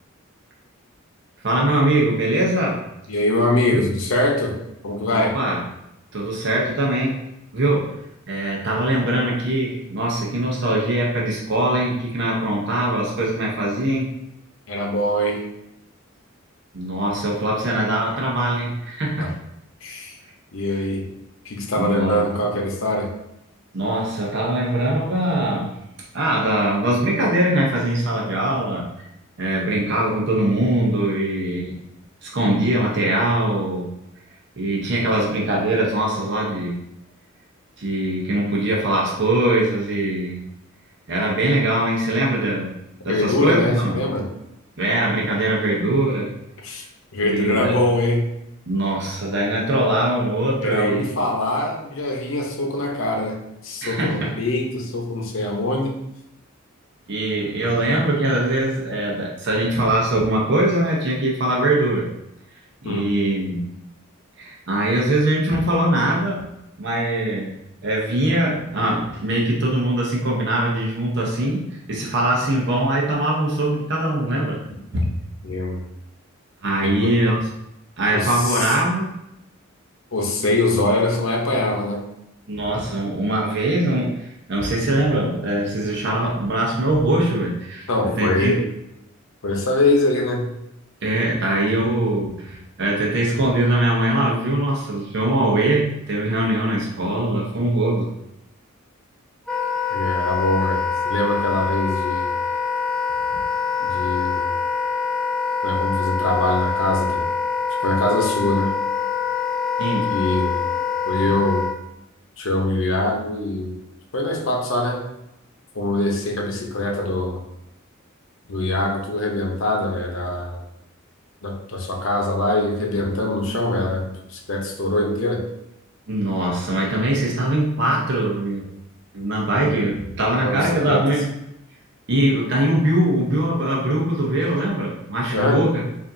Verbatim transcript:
Fala, meu amigo, beleza? E aí, meu amigo, tudo certo? Como que vai? Opa, tudo certo também. Viu? É, tava lembrando aqui, nossa, que nostalgia, época de escola, hein? O que que nós aprontava, as coisas que nós fazíamos, hein? Era bom, hein? Nossa, eu falava pra você, nós dava trabalho, hein? E aí, o que que você estava lembrando? No- Qual que era a história? Nossa, eu tava lembrando da, ah, da- das brincadeiras que nós fazíamos em sala de aula, é, brincava com todo mundo e escondia material, e tinha aquelas brincadeiras nossas lá de que, que não podia falar as coisas e era bem legal, hein? Você lembra de- dessas Verdura, coisas? né? Você Não? lembra? É, a brincadeira verdura Verdura e era nós- bom, hein? nossa, daí nós trollava um outro Era um e falar, já vinha soco na cara, né? Soco no peito, soco não sei aonde. e eu lembro que às vezes é, se a gente falasse alguma coisa, né, tinha que falar verdura. Hum. E aí às vezes a gente não falou nada, mas é, vinha, ah, meio que todo mundo assim combinava de junto assim, e se falasse em vão, aí tomava um soco de cada um, lembra? Eu. Aí, aí Os, apavorava. os seios, os olhos, você mais apanhava, né? Nossa, uma vez, um, eu não sei se você lembra, é, vocês deixaram o braço meu roxo, velho. Não, Eu foi, tentei, foi essa vez aí, né? é, aí eu é, tentei esconder da minha mãe, ela viu, nossa, deu um auê, teve reunião na escola, foi um rolo. É, amor, você lembra aquela vez de, de nós vamos fazer trabalho na casa aqui? Acho que foi na casa sua, né? Sim, Que foi eu, tirou um milhar e foi nós quatro só, né? Fomos descer com a bicicleta do, do Iago, tudo arrebentada, velho, da, da, da sua casa lá e arrebentando no chão, velho. A bicicleta estourou inteira. nossa, mas também vocês estavam em quatro na bike, tava na A cara que eu tava bicicleta. muito. E daí o Bill, o Bill ab- abriu o cotovelo, lembra? Machucou, É, cara.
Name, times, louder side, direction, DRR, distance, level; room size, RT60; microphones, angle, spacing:
voice 1, 1.4-2.8 3.7-3.8 5.1-5.6 6.1-7.2 7.5-7.9 8.3-14.1 16.7-19.3 20.7-20.8 21.7-22.2 23.7-25.8 26.1-29.1 29.4-31.8 32.2-33.9 34.6-36.8 37.8-40.4 41.1-42.8 43.0-44.0 44.8-46.3 47.2-47.7 48.7-51.1 53.8-54.3 57.1-62.1 62.8-63.6 64.4-66.5 66.8-67.5 67.8-74.6 74.9-75.1 76.6-77.4 78.0-79.1 82.5-88.6 91.0-98.1 103.3-103.4 109.8-110.1 111.2-111.4 126.1-128.6 129.1-131.3 132.1-135.8, right 1 dB, 55° right, -3 dB, 0.8 m, -22 dB
voice 2, 3.1-4.6 4.8-5.4 14.7-15.4 19.2-19.3 19.8-20.1 20.5-21.1 21.4-23.1 43.1-44.3 46.6-46.8 47.1-48.3 50.6-56.0 57.6-57.8 62.8-63.1 75.4-75.8 76.8-77.1 78.1-78.7 80.1-82.1 87.9-88.6 89.4-90.5 99.9-102.3 103.8-104.5 105.6-107.3 107.8-108.7 110.1-110.5 111.0-111.7 112.4-113.7 114.1-115.0 115.7-117.4 118.5-120.6 121.4-125.4 129.5-129.7 130.3-131.0 135.3-135.6, left 1 dB, 75° left, 1 dB, 0.8 m, -23 dB
Wind instrument woodwind instrument, 99.5-111.8, left 5 dB, 5° left, 0.4 m, -24 dB
4.9 x 2.6 x 2.6 m, 0.83 s
head